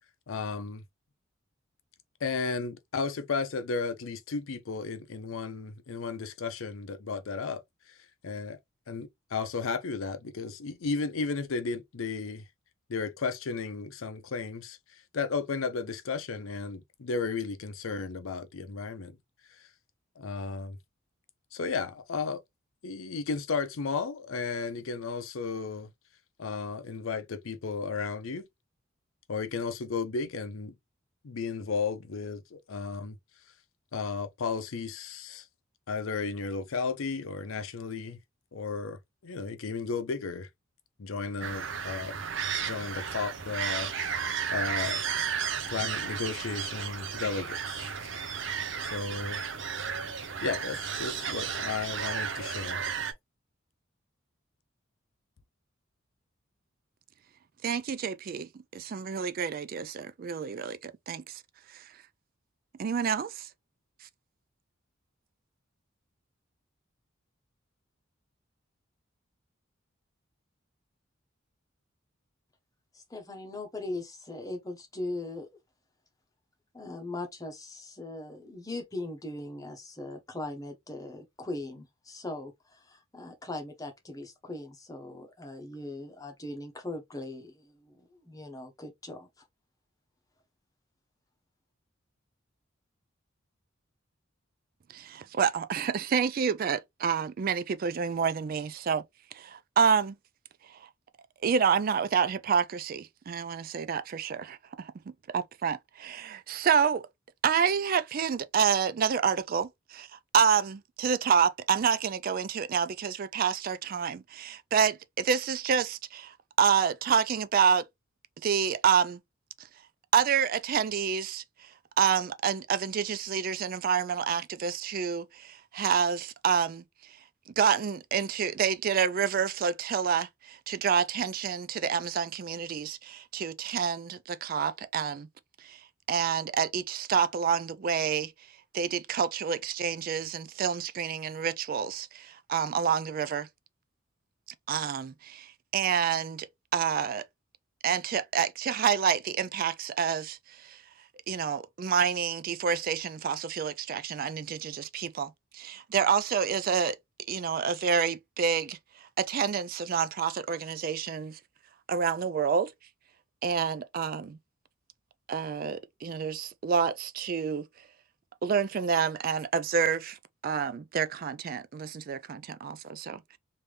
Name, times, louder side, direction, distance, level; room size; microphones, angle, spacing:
voice 1, 0.3-0.8 2.2-7.6 7.9-8.0 8.2-8.6 8.9-12.4 12.9-19.2 19.6-19.7 20.2-20.8 21.5-22.4 22.8-25.9 26.4-28.5 29.3-30.7 31.2-33.2 33.9-35.5 35.9-38.2 38.5-40.5 41.0-42.2 42.6-45.1 45.7-47.9 48.8-49.4 50.4-52.8, left 4 dB, 85° left, 0.6 m, -34 dB
sound 1, 41.4-53.1, right 7 dB, 65° right, 0.7 m, -33 dB
voice 2, 57.6-61.4 61.7-61.8 62.8-63.5 94.9-99.0 99.3-100.2 101.4-104.9 105.3-107.0 107.4-117.9 118.4-119.2 120.1-121.7 122.0-126.8 127.6-135.3 135.6-135.8 136.1-138.3 138.7-143.5 144.7-146.5 146.7-147.2 147.8-150.8 151.3-157.0 157.3-161.4 161.9-162.7 163.4-164.4 165.3-167.6 168.4-170.2 170.4-173.4, right 7 dB, 45° right, 0.3 m, -28 dB
voice 3, 72.9-75.5 76.7-89.4, left 2 dB, 15° left, 1.0 m, -40 dB
3.4 x 2.7 x 3.1 m
head